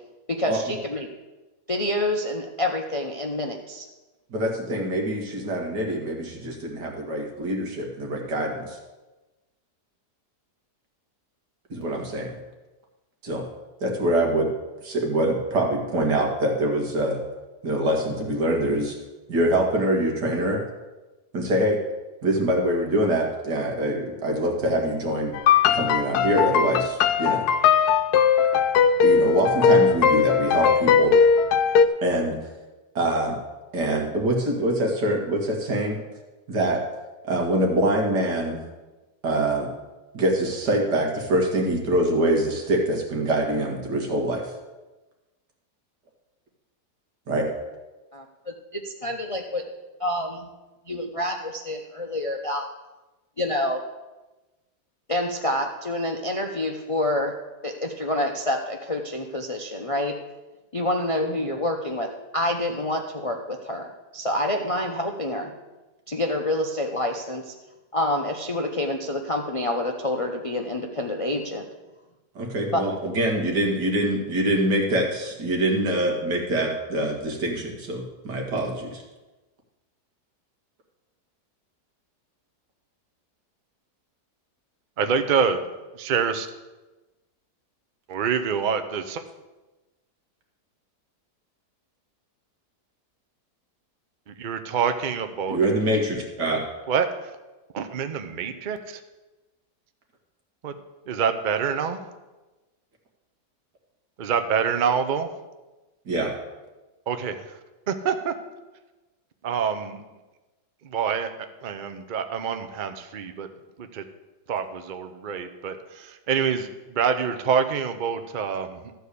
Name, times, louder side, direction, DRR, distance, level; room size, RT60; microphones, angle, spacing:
voice 1, 0.3-1.1 1.7-3.9 48.1-49.6 50.0-50.5 50.9-52.6 53.4-53.8 55.1-57.3 57.6-60.2 60.7-62.1 62.3-65.5 66.1-67.5 67.9-71.6 72.7-72.8, left 1 dB, 40° left, 2 dB, 0.4 m, -27 dB
voice 2, 4.3-8.8 11.7-12.4 13.2-13.5 13.8-14.5 14.8-17.2 17.6-19.0 19.3-20.6 21.3-21.8 22.2-25.4 25.7-27.5 29.0-31.1 32.0-32.3 33.0-33.4 33.7-36.0 36.5-36.8 37.2-38.6 39.2-39.7 40.1-44.5 47.3-47.5 72.4-79.0 95.5-96.6 106.1-106.3, right 1 dB, 85° right, 1 dB, 2.4 m, -24 dB
sound 1, 25.3-31.9, left 6 dB, 75° left, 1.1 m, -19 dB
voice 3, 85.0-85.6 85.9-86.5 88.1-89.2 94.3-95.6 96.9-97.1 97.7-99.0 100.6-100.7 101.1-102.0 104.2-105.3 107.1-107.6 107.9-108.3 109.4-110.0 110.8-113.5 113.8-114.0 114.5-118.9, right 6 dB, 45° right, 8 dB, 0.6 m, -26 dB
13.0 x 4.6 x 8.3 m, 1.1 s
omnidirectional pair, 1.7 m